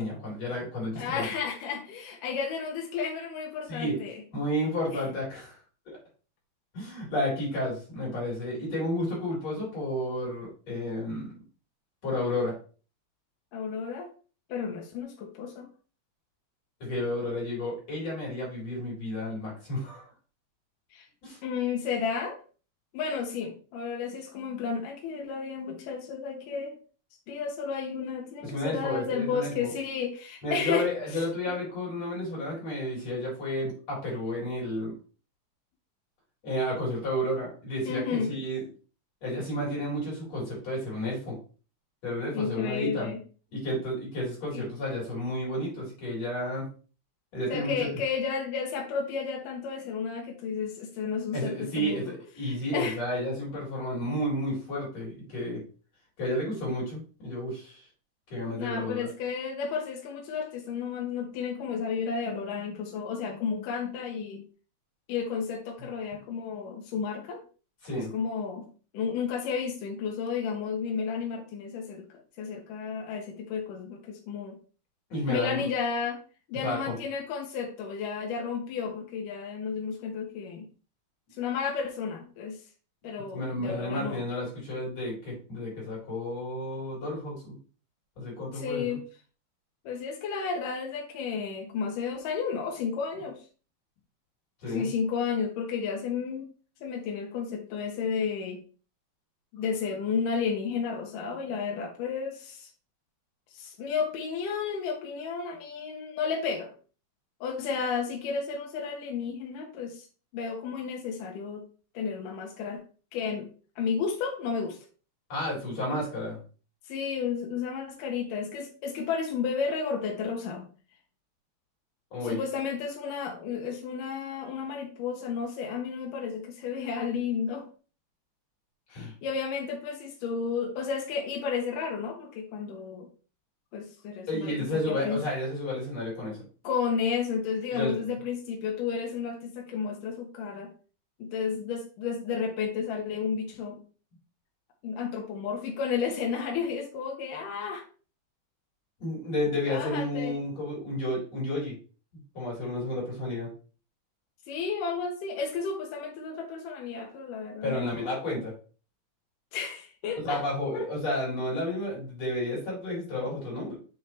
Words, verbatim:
Cuando, ya la, cuando ya Ah, estaba... hay que hacer un disclaimer muy Sí, importante. muy importante acá. La de Kikas, me parece. Y tengo un gusto culposo por, em, por Aurora. Aurora, pero no, eso no es culposo. Es que yo a Aurora digo, ella me haría vivir mi vida al máximo. Mm, ¿será? Bueno, sí. Aurora sí es como en plan, hay que vivir la vida, muchachos, hay que... Vida solo hay una, tiene Es que una ser a las expo, del es una bosque, expo. sí. Mira, yo, hablé- yo el otro día hablé con una venezolana que me decía, ella fue a Perú en el, eh, al concierto de Aurora. Y decía que Ujú, sí, ella sí mantiene mucho su concepto de ser un elfo, ser un elfo, ser una hadita. increíble. Y que, ento- y que esos conciertos Sí. allá son muy bonitos y que ella, O ella sea, tiene mucho... que, que ella ya se apropia ya tanto de ser una que tú dices, este no es un ser de Es- este sí, mundo. es- y sí, o sea, ella hace un performance muy, muy fuerte y que, que a ella le gustó mucho. Y yo, uff, qué ganas de ver a Nada, pero es Aurora. que de por sí es que muchos artistas no, no tienen como esa vibra de Aurora, incluso, o sea, como canta y, y el concepto que rodea como su marca, es Sí, como, nu- nunca se ha visto, incluso digamos, ni Melanie Martínez se acerca, se acerca a ese tipo de cosas porque es como, y me la... Melanie ya, O ya no sea, com- mantiene el concepto, ya, ya rompió porque ya nos dimos cuenta que es una mala persona, es, pero Me- de Melanie Aurora Martínez no no. la escucho desde que, desde que sacó Dollhouse. ¿Hace cuánto fue eso? Sí, pues sí, es que la verdad es de que como hace dos años, no, cinco años. Sí, Sí, cinco años, porque ya se, m- se metió en el concepto ese de, de ser un alienígena rosado y la verdad, pues, s- mi opinión, en mi opinión, a mí no le pega. O sea, si quieres ser un ser alienígena, pues veo como innecesario tener una máscara que a mi gusto no me gusta. ah, se usa máscara. Sí, us- usa mascarita, es que, es, es que parece un bebé regordete rosado. Uy, Supuestamente es una, es una, una mariposa, no sé, a mí no me parece que se vea lindo. Y obviamente, pues, si tú, o sea, es que, y parece raro, ¿no? Porque cuando, pues, eres un y ella se artista que sube, o sea, aprecia ella se sube al escenario con eso. con eso, entonces, Y digamos, desde el principio tú eres un artista que muestra su cara, entonces, des- des- de repente sale un bicho antropomórfico en el escenario y es como que, ah, de- debía ser bájate. un, como un, yo, un yoji, como hacer una segunda personalidad. Sí, o algo así. Es que supuestamente es otra personalidad, pero la verdad Pero en la misma no. cuenta. O sea, bajo, o sea, no es la misma, debería estar registrado bajo otro nombre.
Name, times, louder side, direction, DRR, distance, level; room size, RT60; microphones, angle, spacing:
voice 1, 0.0-1.3 3.7-4.0 4.3-5.6 5.9-6.0 6.7-11.3 12.0-12.6 16.8-20.1 21.2-21.4 28.4-29.7 30.4-34.9 36.4-38.6 39.2-41.4 42.0-43.1 43.5-46.7 47.3-47.9 51.3-55.6 56.2-57.8 58.3-59.1 67.8-68.1 75.1-75.7 76.6-76.9 83.3-87.6 88.2-89.0 94.6-94.9 115.3-116.4 122.1-122.4 128.9-129.1 134.3-136.4 137.7-138.0 149.0-151.8 152.4-153.5 157.6-158.5 160.2-163.8, left 1 dB, 45° left, -4 dB, 5.1 m, -31 dB
voice 2, 1.0-4.2 4.9-5.0 13.5-14.1 14.5-15.7 20.9-21.1 21.4-22.4 22.9-26.8 27.3-30.9 31.1-31.2 37.9-38.3 42.3-43.2 44.5-44.6 47.5-52.1 52.4-53.0 58.6-64.4 65.1-67.4 68.0-72.1 72.4-74.6 75.3-76.2 76.5-80.7 81.4-82.6 83.0-84.2 88.5-89.0 89.8-93.4 94.7-96.5 96.8-98.6 99.5-102.7 103.5-106.7 107.4-110.1 110.3-111.6 111.9-112.8 113.1-113.5 113.8-114.8 116.9-120.7 122.2-127.6 128.9-133.1 133.7-135.2 136.6-140.7 141.2-143.8 144.8-147.8 149.7-150.4 154.5-158.1 159.5-160.4 160.7-160.8, left 6 dB, 70° left, 0 dB, 2.7 m, -32 dB
7.5 x 6.7 x 3.3 m, 0.37 s
omnidirectional pair, 4.2 m